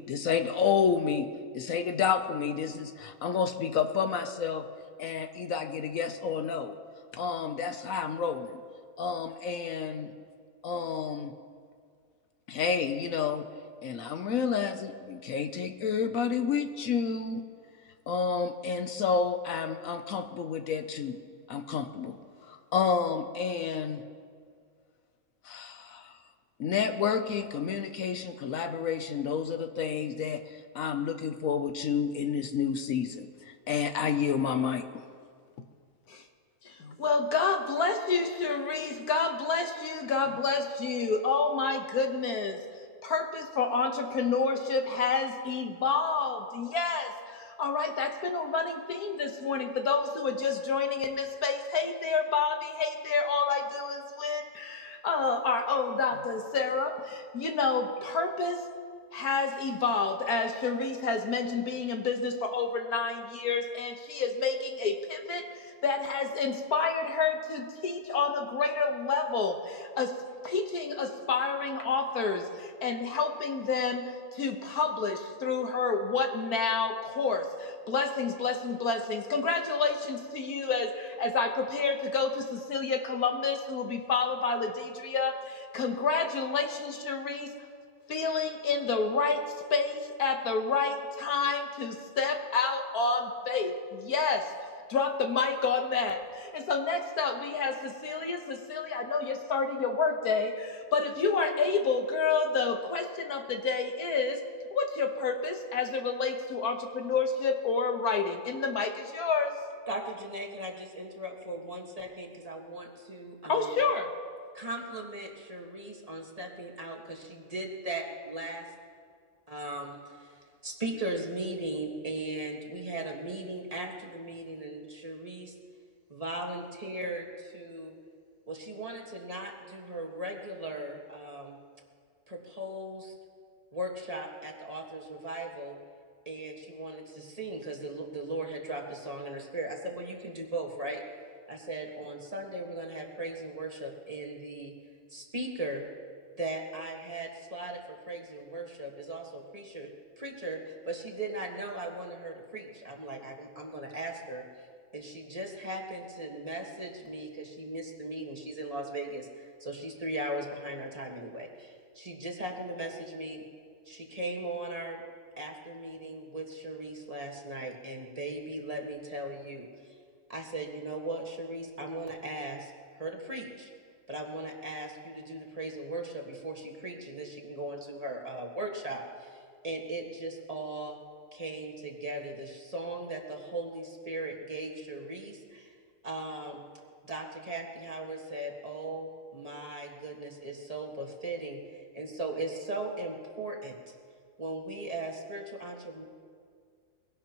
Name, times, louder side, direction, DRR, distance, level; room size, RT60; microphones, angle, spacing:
voice 1, 0.1-1.3 1.5-4.7 5.0-6.8 7.1-8.6 9.0-10.1 10.6-11.3 12.5-13.5 13.8-17.4 18.1-21.2 21.5-22.2 22.5-24.0 25.4-26.2 26.6-35.0, left 6 dB, 70° left, 8 dB, 1.1 m, -30 dB
voice 2, 36.7-42.6 43.0-58.6 59.1-65.5 65.8-70.2 70.4-87.5 88.1-94.5 94.9-104.4 104.7-109.5 113.5-114.2, left 4 dB, 90° left, 5 dB, 1.7 m, -29 dB
voice 3, 109.9-113.7 114.5-118.7 119.5-125.5 126.1-127.9 128.5-131.6 132.3-133.1 133.7-135.8 136.3-144.7 145.1-145.8 146.4-149.9 150.2-154.4 154.9-163.5 163.9-165.0 165.4-169.9 170.3-173.7 174.1-181.0 181.3-185.7 186.0-186.6 187.0-193.9 194.4-196.1, right 1 dB, 25° right, 0 dB, 1.7 m, -38 dB
22.5 x 17.5 x 3.0 m, 2.1 s
omnidirectional pair, 1.5 m